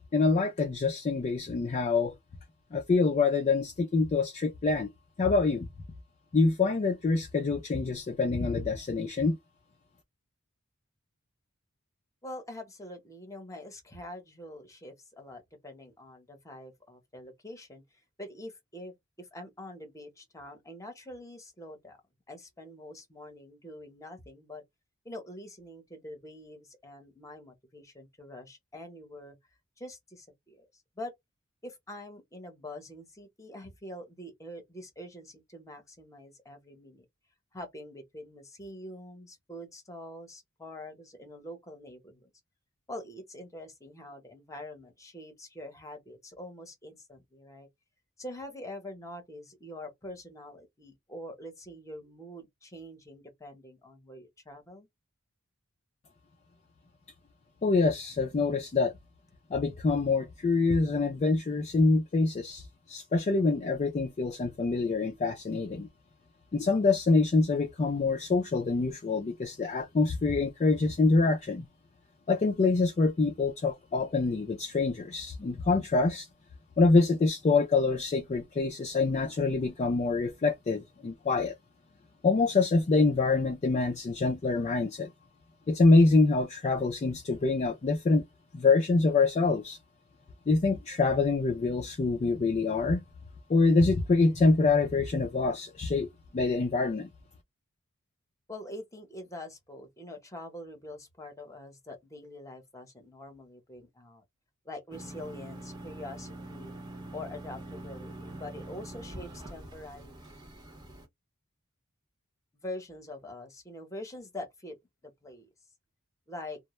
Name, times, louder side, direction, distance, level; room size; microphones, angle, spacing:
voice 1, 0.1-2.1 2.7-4.9 5.2-5.7 6.3-9.4 57.6-58.9 59.5-65.9 66.5-71.7 72.3-76.3 76.8-81.6 82.2-85.1 85.7-88.2 88.5-89.8 90.5-93.0 93.5-96.1 96.3-97.1, left 3 dB, 30° left, 0.3 m, -25 dB
voice 2, 12.2-22.0 22.3-24.6 25.0-29.4 29.8-31.1 31.6-37.1 37.5-42.3 42.9-47.7 48.2-54.9 98.5-104.2 104.6-106.7 107.1-110.2 112.5-114.7 115.0-115.5 116.3-116.6, left 1 dB, 15° left, 0.8 m, -45 dB
sound 1, 104.9-111.1, right 1 dB, 20° right, 0.7 m, -44 dB
2.1 x 2.1 x 3.0 m
head